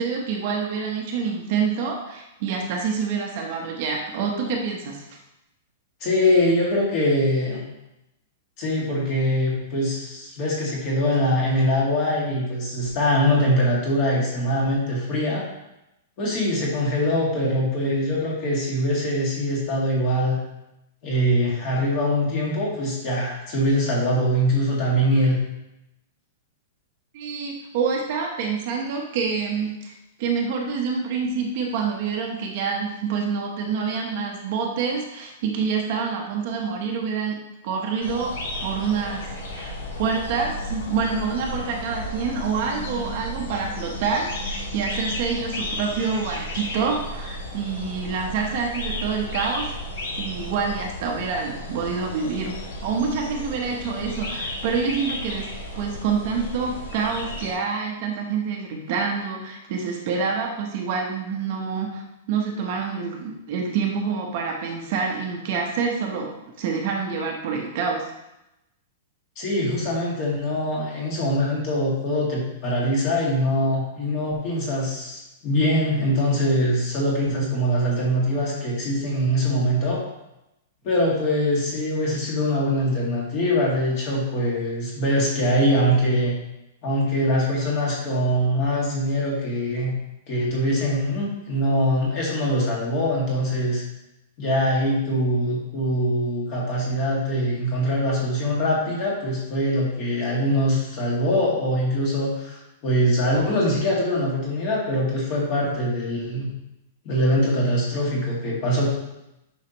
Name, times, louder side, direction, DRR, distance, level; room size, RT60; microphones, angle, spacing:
voice 1, 0.0-5.1 27.1-29.9 30.2-37.4 37.6-38.3 38.6-39.3 39.5-49.8 50.2-55.5 55.7-68.1, right 5 dB, 35° right, 0 dB, 0.9 m, -27 dB
voice 2, 6.0-7.6 8.6-15.4 16.2-20.4 21.0-25.4 69.4-80.0 80.8-86.3 86.8-90.0 90.3-93.8 94.4-106.5 107.0-108.9, equal, 30° left, -4 dB, 2.0 m, -23 dB
sound 1, 38.0-57.5, left 1 dB, 85° left, 2.9 m, -33 dB
9.3 x 5.6 x 3.0 m, 0.91 s
supercardioid pair, 180°, 0 cm